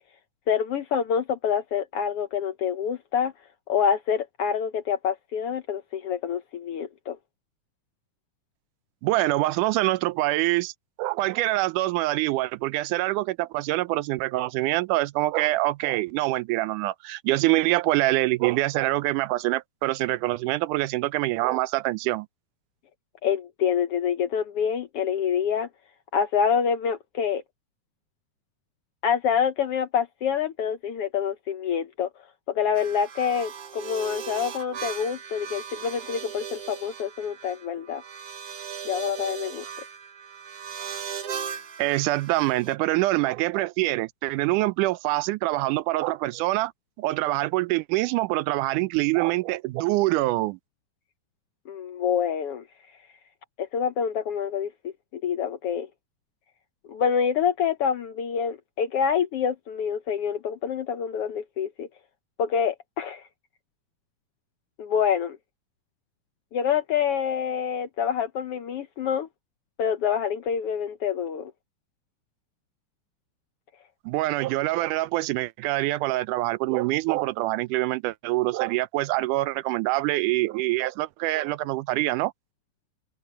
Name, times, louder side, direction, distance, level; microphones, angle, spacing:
voice 1, 0.5-3.3 3.7-7.2 23.2-25.7 26.1-27.4 29.0-32.1 32.5-38.0 38.8-39.6 51.7-52.6 53.6-55.9 56.9-61.9 62.4-63.2 64.8-65.4 66.5-69.3 69.8-71.5, left 7 dB, 65° left, 1.5 m, -26 dB
voice 2, 9.0-10.7 11.0-22.3 41.8-46.7 47.0-50.6 74.1-82.3, right 18 dB, 90° right, 2.1 m, -25 dB
sound 1, 32.7-42.7, right 7 dB, 55° right, 2.2 m, -38 dB
omnidirectional pair, 3.5 m